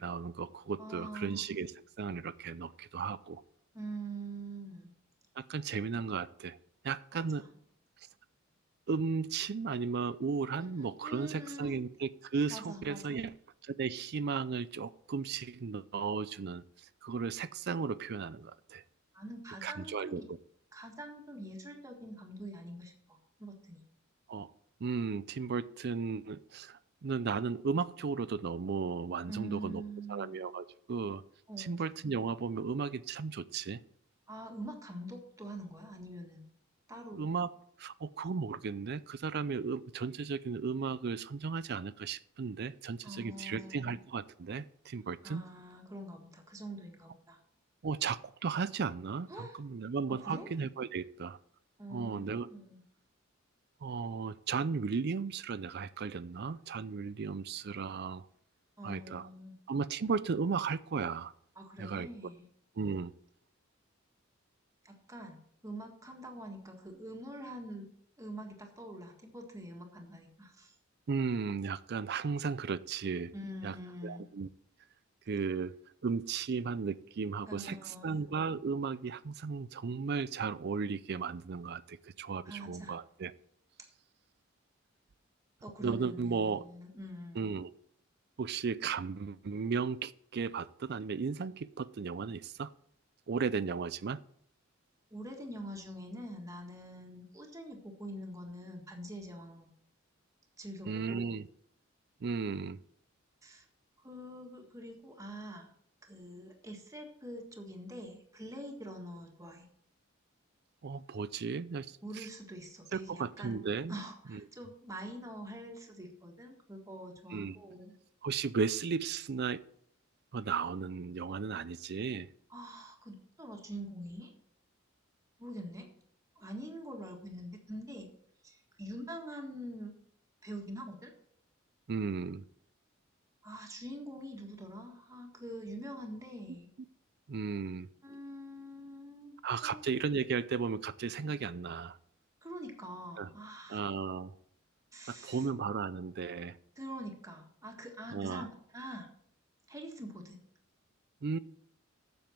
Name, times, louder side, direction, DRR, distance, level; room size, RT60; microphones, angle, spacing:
voice 1, 0.0-1.7 2.0-3.4 5.4-6.6 6.8-7.4 8.9-13.3 13.6-18.8 19.6-20.2 24.3-24.5 24.8-29.8 30.1-31.2 31.6-33.8 37.1-37.5 37.8-45.4 47.8-51.4 51.9-52.5 53.8-58.3 58.8-59.3 59.7-61.3 61.8-62.1 62.8-63.1 71.1-73.3 73.6-73.8 74.0-74.5 75.3-75.7 76.0-83.3 85.8-86.6 87.3-87.7 88.4-92.7 93.3-94.2 100.9-101.4 102.2-102.8 110.8-112.3 112.9-114.0 114.3-114.4 117.3-117.6 118.2-119.6 120.3-122.3 131.9-132.4 137.3-137.9 139.4-142.0 143.2-143.3 143.7-144.3 145.1-146.6 148.1-148.5 151.2-151.4, right 5 dB, 55° right, 18 dB, 0.4 m, -35 dB
voice 2, 0.8-1.4 3.7-4.9 7.1-7.5 10.6-10.7 11.0-11.8 12.5-13.0 19.1-20.3 20.7-23.8 29.3-30.3 31.5-31.8 34.3-36.5 36.9-37.3 43.0-43.9 45.2-47.4 49.3-49.5 50.1-50.5 51.8-52.8 58.8-59.6 61.5-62.5 64.8-65.4 65.6-67.9 68.2-70.7 73.3-74.2 77.5-78.2 82.4-82.9 85.6-87.5 95.1-99.7 100.6-101.4 103.4-103.6 104.0-105.7 106.0-109.7 112.0-113.6 113.9-117.9 122.5-124.3 125.4-125.9 126.3-128.1 128.4-129.9 130.4-131.1 133.4-136.7 138.0-139.4 139.7-139.8 142.4-143.8 144.9-145.5 146.8-148.5 148.7-149.1 149.7-150.4, right 1 dB, 15° right, 2 dB, 1.6 m, -45 dB
7.7 x 7.1 x 7.1 m, 0.67 s
head